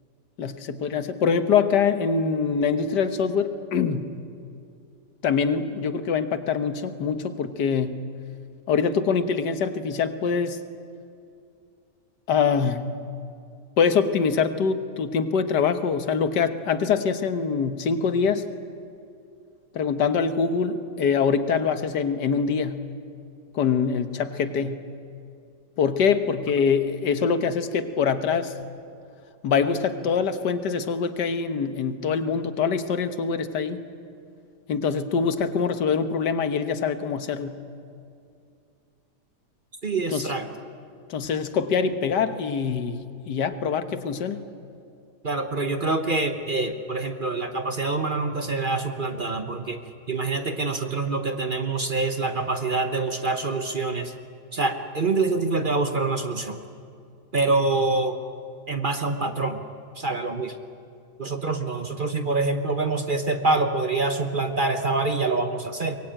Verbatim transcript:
las que se podrían hacer. Por ejemplo, acá en la industria del software, también yo creo que va a impactar mucho, mucho porque ahorita tú con inteligencia artificial puedes, uh, puedes optimizar tu, tu tiempo de trabajo. O sea, lo que antes hacías en cinco días, preguntando al Google, eh, ahorita lo haces en, en un día con el ChatGPT. ¿Por qué? Porque eso lo que hace es que por atrás va y busca todas las fuentes de software que hay en, en todo el mundo, toda la historia del software está ahí. Entonces tú buscas cómo resolver un problema y él ya sabe cómo hacerlo. Sí, entonces, exacto. Entonces es copiar y pegar y, y ya probar que funcione. Claro, pero yo creo que, eh, por ejemplo, la capacidad humana nunca será suplantada, porque imagínate que nosotros lo que tenemos es la capacidad de buscar soluciones. O sea, en una inteligencia artificial te va a buscar una solución, pero en base a un patrón, o sea, haga lo mismo. Nosotros no, nosotros si por ejemplo vemos que este palo podría suplantar esta varilla, lo vamos a hacer.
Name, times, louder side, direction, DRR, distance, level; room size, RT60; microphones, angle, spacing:
voice 1, 0.4-4.1 5.2-8.0 8.7-10.6 12.3-12.8 13.8-18.5 19.7-22.8 23.5-24.8 25.8-28.5 29.4-33.8 34.7-37.6 40.1-40.3 41.1-43.0 43.3-44.4, left 6 dB, 80° left, 10 dB, 1.8 m, -24 dB
voice 2, 39.8-40.5 45.2-49.8 50.1-54.1 54.5-56.6 57.3-58.2 58.7-59.6 60.0-60.5 61.2-66.0, right 3 dB, 35° right, 7 dB, 1.1 m, -25 dB
23.5 x 22.0 x 9.0 m, 2.4 s
omnidirectional pair, 1.8 m